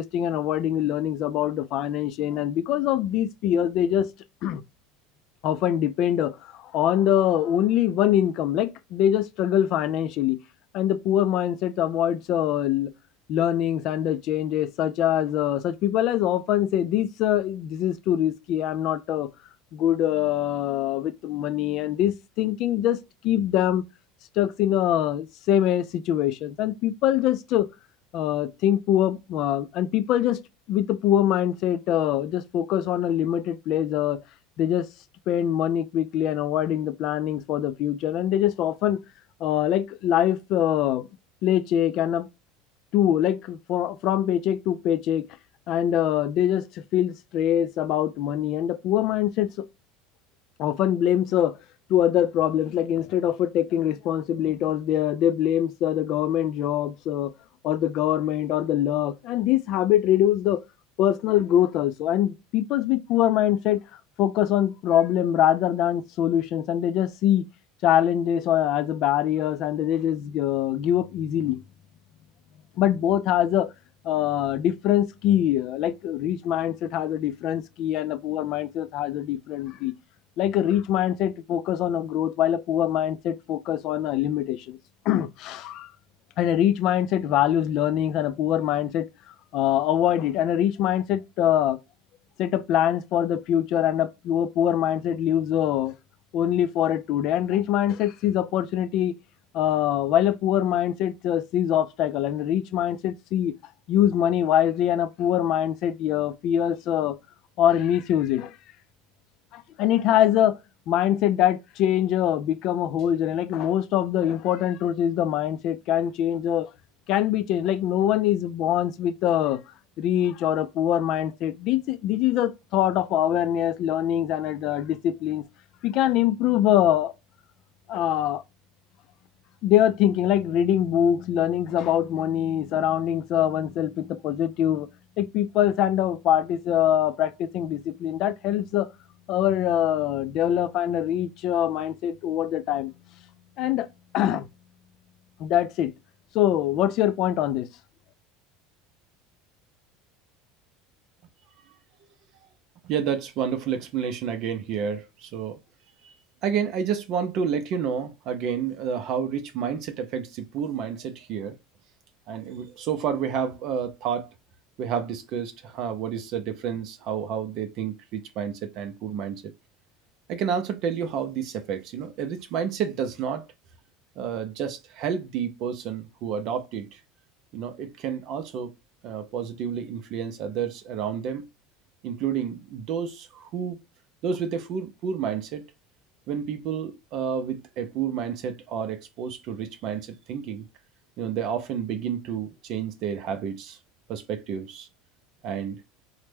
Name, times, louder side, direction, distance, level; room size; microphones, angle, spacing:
voice 1, 0.0-4.1 4.4-4.6 5.4-10.4 10.7-12.9 13.3-19.3 19.7-23.0 23.2-23.8 24.4-27.7 28.1-30.4 30.7-34.2 34.6-34.9 35.3-39.0 39.4-41.1 41.4-42.3 42.9-45.3 45.7-49.7 50.6-51.6 51.9-57.3 57.6-60.6 61.0-63.8 64.2-67.4 67.8-71.6 72.8-73.7 74.0-79.9 80.4-84.8 85.1-85.9 86.4-89.1 89.5-91.8 92.4-95.9 96.3-99.1 99.5-103.5 103.9-107.2 107.6-108.6 109.5-110.6 110.9-116.7 117.1-119.6 120.0-125.4 125.8-127.1 127.9-128.4 129.6-134.9 135.2-138.9 139.3-142.9 143.6-143.9 144.1-144.5 145.4-145.9 146.3-147.7, left 11 dB, 60° left, 0.3 m, -23 dB
voice 2, 152.8-155.6 156.0-156.1 156.4-161.6 162.3-164.3 164.8-169.4 170.3-173.4 174.2-177.0 177.5-178.7 179.0-181.4 182.0-183.8 184.2-185.6 186.3-190.7 191.2-193.8 194.1-194.9 195.4-195.8, right 7 dB, 60° right, 0.5 m, -30 dB
3.2 x 2.1 x 3.2 m
hypercardioid pair, 90°, 0 cm